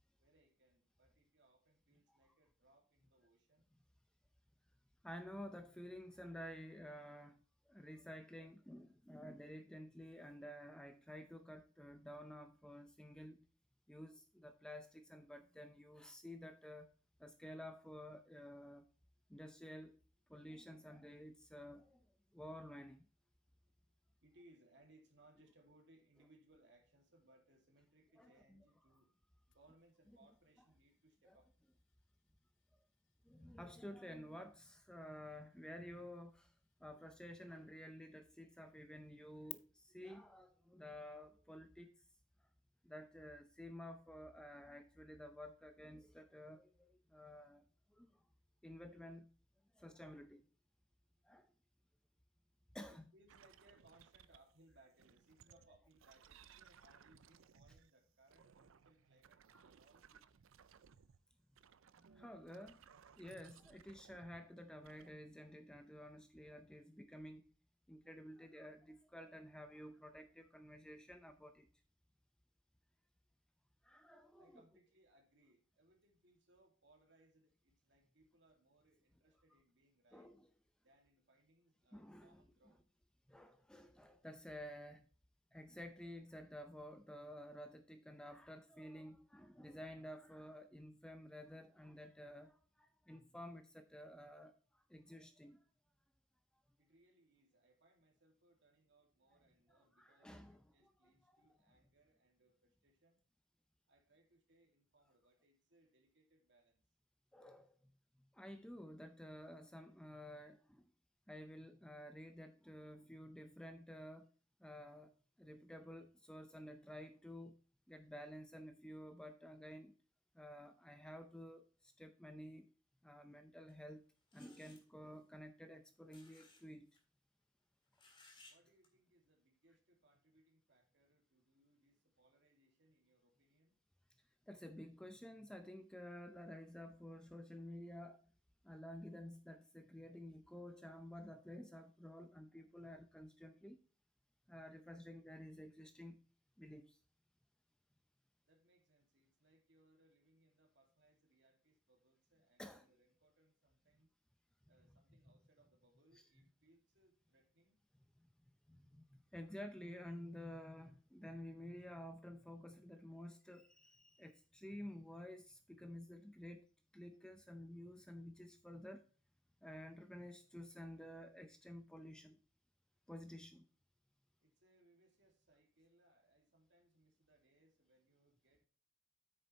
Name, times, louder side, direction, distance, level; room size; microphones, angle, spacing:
voice 1, 0.2-3.7 23.4-23.9 24.2-29.1 29.5-31.5 48.3-48.4 52.9-60.0 74.4-80.3 80.8-82.9 96.8-103.2 103.9-106.8 128.5-133.8 148.4-154.1 154.7-157.8 174.4-178.7, right 2 dB, 60° right, 2.3 m, -71 dB
voice 2, 5.0-7.4 7.7-13.5 13.9-16.9 17.2-18.9 19.3-20.0 20.3-22.1 22.3-23.0 28.2-28.6 31.3-31.4 33.2-36.6 36.8-41.9 42.8-47.6 47.9-48.2 48.6-49.3 49.8-50.4 51.2-51.5 52.7-53.1 59.5-59.6 62.0-67.5 67.9-71.7 73.8-74.6 80.1-80.5 81.9-82.5 83.3-85.1 85.5-95.6 100.0-100.9 101.2-101.5 107.3-107.9 108.2-110.8 111.3-114.3 114.6-115.1 115.4-117.6 117.9-120.0 120.3-122.7 123.0-124.0 124.3-126.9 134.5-138.2 138.6-143.8 144.5-146.2 146.6-147.0 152.6-152.9 155.1-155.2 156.1-156.2 158.7-166.7 166.9-169.0 169.6-172.4 173.1-173.6, equal, 5° left, 0.5 m, -52 dB
sound 1, 29.5-39.5, left 20 dB, 60° left, 0.6 m, -63 dB
sound 2, 53.3-54.6 55.0-57.9 58.3-61.2 61.6-64.5 64.8-65.1, right 7 dB, 80° right, 0.5 m, -64 dB
Cloths hangers closet, 123.7-123.8 124.3-124.8 126.1-126.6 126.9-127.0 127.9-128.6 128.8-128.9, left 2 dB, 25° left, 1.8 m, -63 dB
8.6 x 6.6 x 3.1 m
head